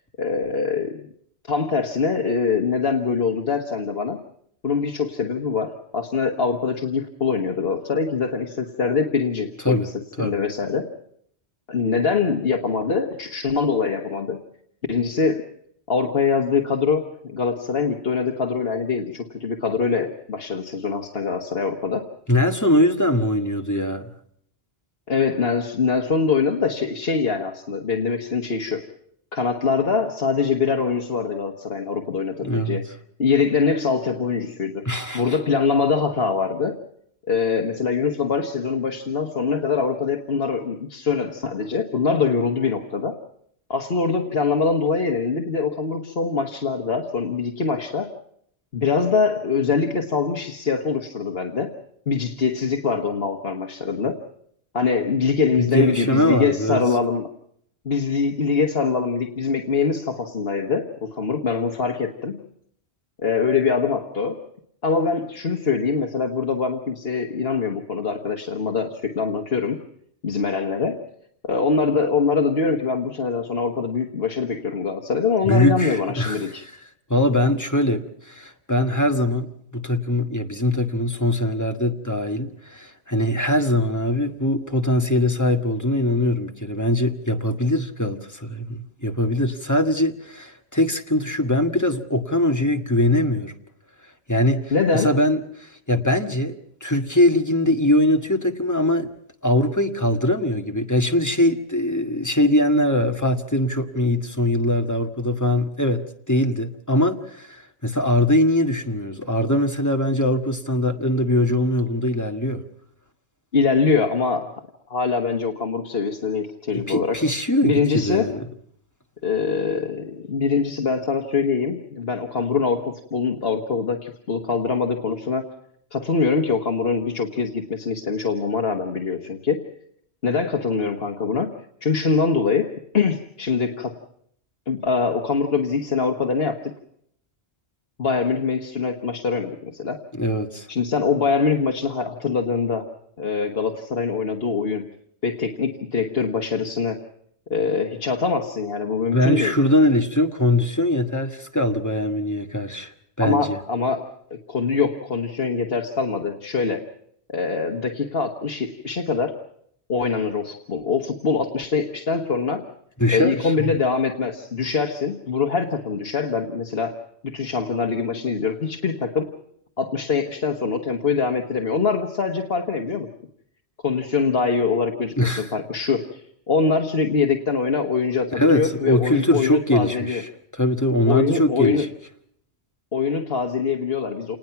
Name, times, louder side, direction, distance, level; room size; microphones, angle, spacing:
voice 1, 0.2-1.1 1.5-4.2 4.6-9.8 10.2-10.9 11.7-14.4 14.9-15.4 15.9-22.0 25.1-28.8 29.3-32.8 33.2-34.8 35.1-36.7 37.3-43.2 43.7-48.1 48.7-51.7 52.1-54.2 54.7-57.3 57.9-62.4 63.2-64.4 64.8-69.8 70.2-71.0 71.4-76.7 94.7-95.1 113.5-114.5 114.9-117.2 117.6-118.3 119.2-125.4 125.9-129.6 130.2-131.5 131.8-132.7 132.9-133.9 134.7-136.7 138.0-140.0 140.7-142.9 143.2-144.8 145.2-147.0 147.5-149.5 153.2-156.8 157.3-159.4 159.9-162.7 163.1-167.0 167.2-169.3 169.8-173.1 173.8-180.2 181.1-181.9 182.9-184.4, left 5 dB, 65° left, 1.7 m, -23 dB
voice 2, 22.3-24.1 32.4-32.8 34.9-35.2 55.6-56.8 75.4-76.4 77.1-93.5 94.3-99.1 99.4-112.6 116.7-118.4 140.1-140.7 149.1-153.6 163.0-163.8 175.2-175.5 178.3-180.3 180.6-181.9, left 1 dB, 15° left, 1.7 m, -22 dB
28.0 x 20.0 x 5.9 m
omnidirectional pair, 1.1 m